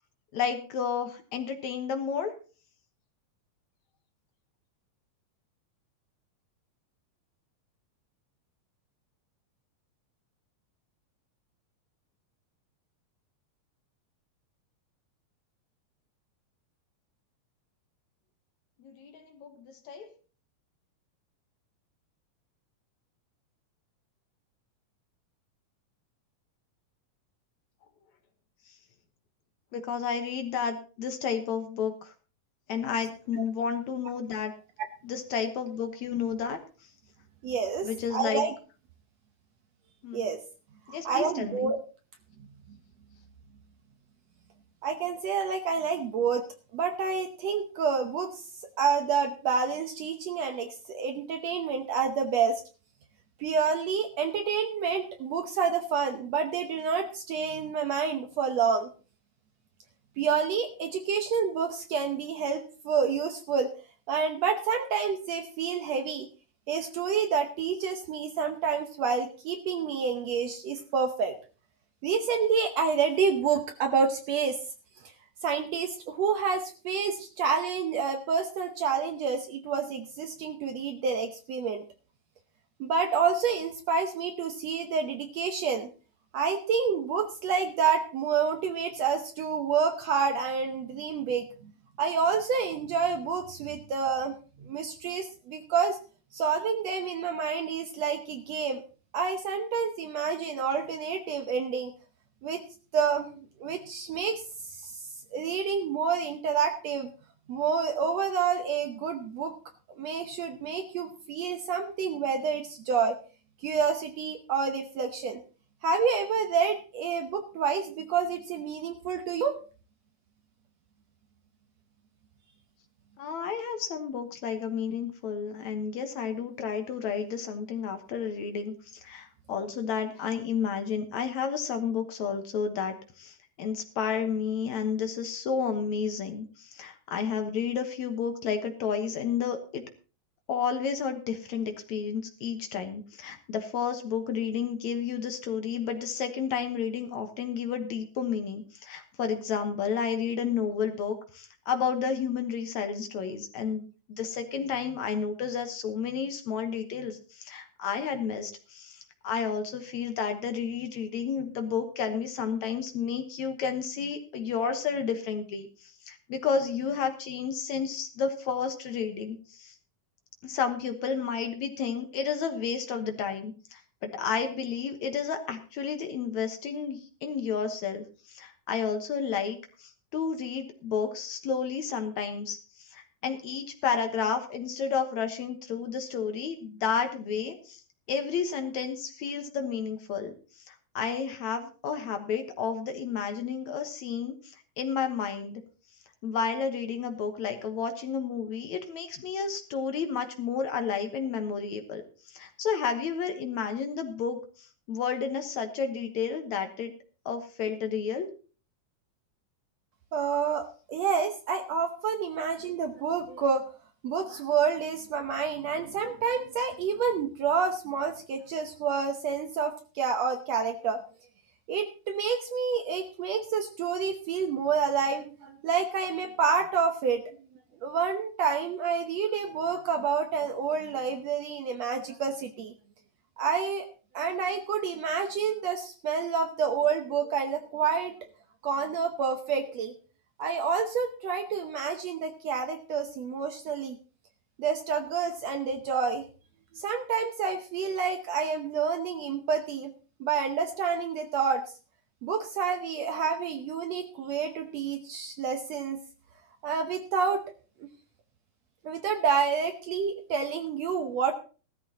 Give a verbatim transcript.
like uh, entertain them more. You read any book this type? Because I read that this type of book and I want to know that this type of book, you know that, which Yes, is I like, like, hmm. yes, Yes, I please tell like me. both. I can say like I like both, but I think uh, books are that balance teaching and ex- entertainment are the best. Purely entertainment books are the fun, but they do not stay in my mind for long. Purely educational books can be helpful, useful, and but sometimes they feel heavy. A story that teaches me sometimes while keeping me engaged is perfect. Recently, I read a book about space scientist who has faced challenge, uh, personal challenges. It was existing to read their experiment, but also inspires me to see the dedication. I think books like that motivates us to work hard and dream big. I also enjoy books with uh, mysteries because solving them in my mind is like a game. I sometimes imagine alternative ending, which the which makes reading more interactive. More overall, a good book may should make you feel something, whether it's joy, curiosity, or reflection. Have you ever read a book twice because it's a meaningful to you? Uh, I have some books like a meaningful, and yes, I do try to write the something after reading. Also, that I imagine I have some books also that inspire me, and this is so amazing. I have read a few books like a toys, and the it always a different experience each time. The first book reading give you the story, but the second time reading often give a deeper meaning. For example, I read a novel book about the human resilience stories, and the second time I noticed that so many small details I had missed. I also feel that the rereading the book can be sometimes make you can see yourself differently because you have changed since the first reading. Some people might be think it is a waste of the time, but I believe it is a actually the investing in yourself. I also like to read books slowly sometimes, and each paragraph instead of rushing through the story. That way every sentence feels the meaningful. I have a habit of the imagining a scene in my mind while reading a book like a watching a movie. It makes me a story much more alive and memorable. So have you ever imagined the book world in a such a detail that it uh, felt real? Uh, yes, I often imagine the book uh, book's world is my mind, and sometimes I even draw small sketches for a sense of ca- or character. It makes me it makes the story feel more alive, like I am a part of it. One time I read a book about an old library in a magical city. I and I could imagine the smell of the old book and the quiet corner perfectly. I also try to imagine the characters emotionally, their struggles and their joy. Sometimes I feel like I am learning empathy by understanding their thoughts. Books have a, have a unique way to teach lessons uh, without without directly telling you what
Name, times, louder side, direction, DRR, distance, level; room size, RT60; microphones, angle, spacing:
voice 1, 0.3-2.3 18.8-20.1 29.7-32.1 32.7-34.5 35.0-36.6 37.8-38.5 40.0-40.3 40.9-41.7 123.2-128.7 129.0-139.8 140.5-169.8 170.4-182.6 182.9-187.8 188.1-194.3 194.8-195.6 196.2-206.9 207.3-208.3, left 7 dB, 65° left, 6 dB, 2.4 m, -31 dB
voice 2, 37.4-38.5 40.1-40.4 40.9-41.8 44.8-46.4 46.7-48.5 48.8-52.6 53.4-58.9 60.2-63.7 64.1-66.3 66.7-71.3 72.0-74.6 75.0-75.1 75.4-81.9 82.8-85.9 86.3-91.5 92.0-96.0 96.3-98.8 99.1-101.9 102.4-102.6 102.9-105.0 105.3-107.1 107.5-109.5 110.0-113.2 113.6-115.4 115.8-119.6 210.1-213.7 214.0-221.0 221.7-227.2 227.8-232.7 233.4-233.9 234.1-238.2 238.6-239.9 240.4-244.0 244.6-246.3 246.7-249.9 250.2-251.6 252.2-256.0 256.6-257.4 258.8-261.3, right 6 dB, 65° right, 6 dB, 1.8 m, -28 dB
17.0 x 13.5 x 2.9 m, 0.36 s
omnidirectional pair, 3.8 m